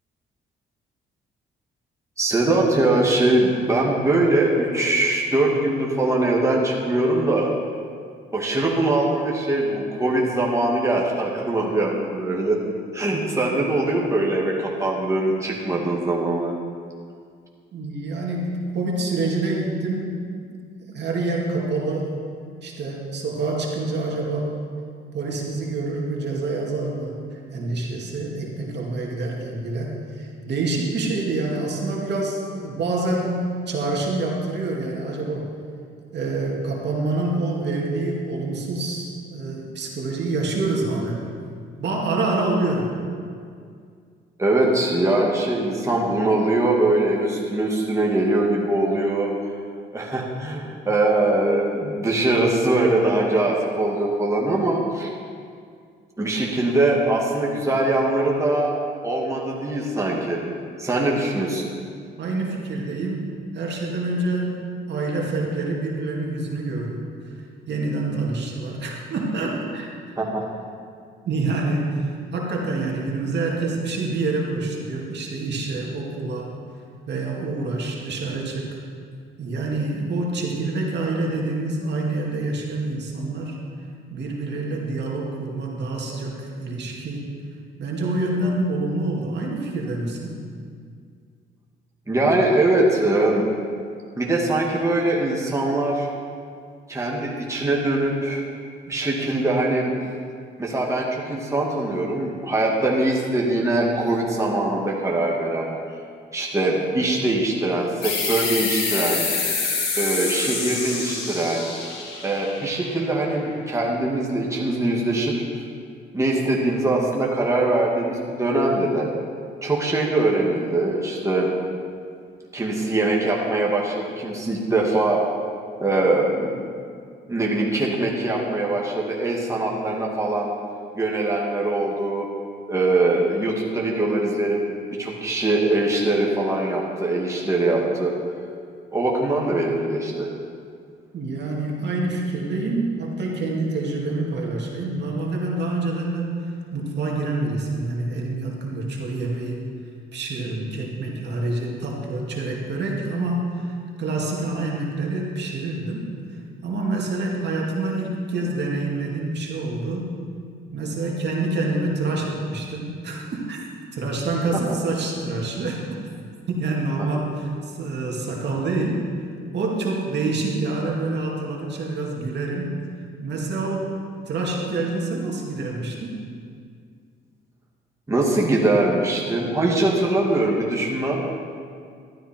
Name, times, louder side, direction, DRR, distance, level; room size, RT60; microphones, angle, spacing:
voice 1, 2.2-7.5 8.3-12.6 12.9-16.5 44.4-49.3 49.9-55.1 56.2-58.7 59.0-60.4 60.8-61.7 70.2-70.4 92.1-93.5 94.2-96.1 96.9-98.4 98.9-99.9 100.6-105.7 106.3-109.3 110.0-111.7 112.2-115.6 116.1-119.1 119.6-121.5 122.5-125.2 125.8-126.6 127.3-130.5 130.9-132.3 132.7-134.6 134.9-138.1 138.9-140.3 178.1-181.2, right 2 dB, 15° right, -3 dB, 2.1 m, -22 dB
voice 2, 17.7-20.2 20.8-22.1 22.6-24.5 25.1-35.5 36.1-41.2 41.8-42.9 62.2-63.3 63.5-64.6 64.9-67.1 67.7-70.3 71.2-76.5 77.1-78.7 79.4-83.6 84.1-87.4 87.8-90.3 141.1-149.6 150.1-156.1 156.6-160.1 160.7-163.6 163.9-165.8 166.5-169.0 169.5-172.7 173.2-173.9 174.3-176.2, right 2 dB, 60° right, -1 dB, 2.3 m, -27 dB
sound 1, 108.0-113.3, left 4 dB, 85° left, 3.4 m, -27 dB
13.0 x 12.5 x 4.5 m, 2.2 s
cardioid pair, 90°, 20 cm